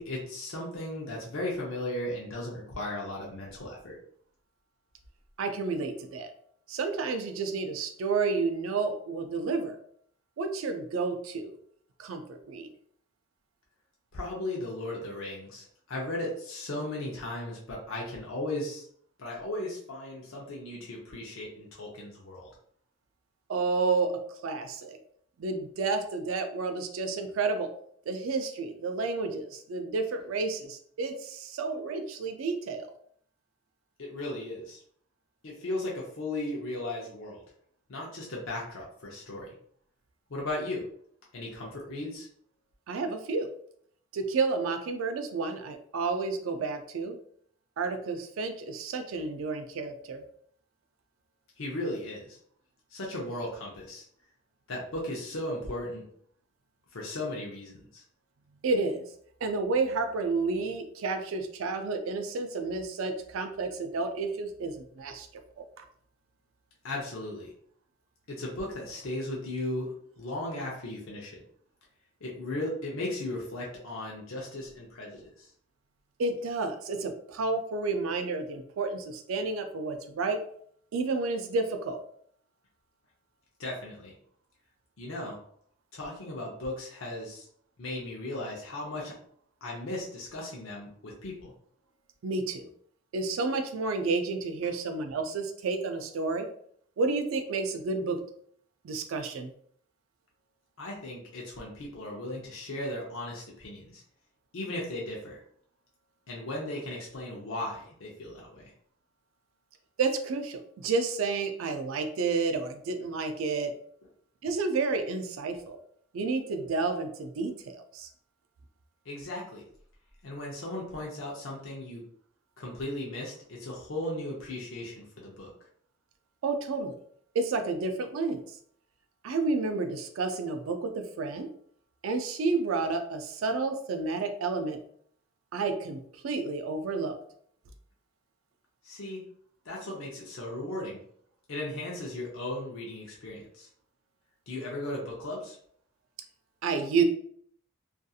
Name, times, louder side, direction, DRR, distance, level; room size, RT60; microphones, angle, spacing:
voice 1, 0.0-4.0 14.1-18.9 19.2-22.5 34.0-34.8 35.4-37.4 37.9-39.5 40.3-40.8 41.3-42.3 51.6-52.4 52.9-54.0 54.7-56.1 56.9-58.0 66.8-67.5 68.3-71.4 72.2-75.5 83.6-84.1 85.0-85.4 85.9-87.5 87.8-89.2 89.6-91.5 100.8-104.0 104.5-105.4 106.3-108.7 119.1-119.6 120.2-122.0 122.6-125.5 138.8-139.2 139.7-141.0 141.5-143.7 144.5-145.6, left 1 dB, 75° left, -3 dB, 0.6 m, -36 dB
voice 2, 5.4-6.3 6.7-9.8 10.4-11.6 12.0-12.7 23.5-25.0 25.4-27.7 28.1-32.9 42.9-43.5 44.1-47.2 47.8-50.2 58.6-59.0 59.4-65.3 76.2-80.4 80.9-82.0 92.2-92.7 93.1-96.5 97.0-98.2 98.8-99.5 110.0-113.7 114.4-115.8 116.1-118.1 126.4-126.9 127.3-128.4 129.2-131.5 132.0-134.8 135.5-137.2 146.6-147.0, right 4 dB, 80° right, 6 dB, 0.4 m, -30 dB
2.6 x 2.5 x 2.3 m, 0.62 s
head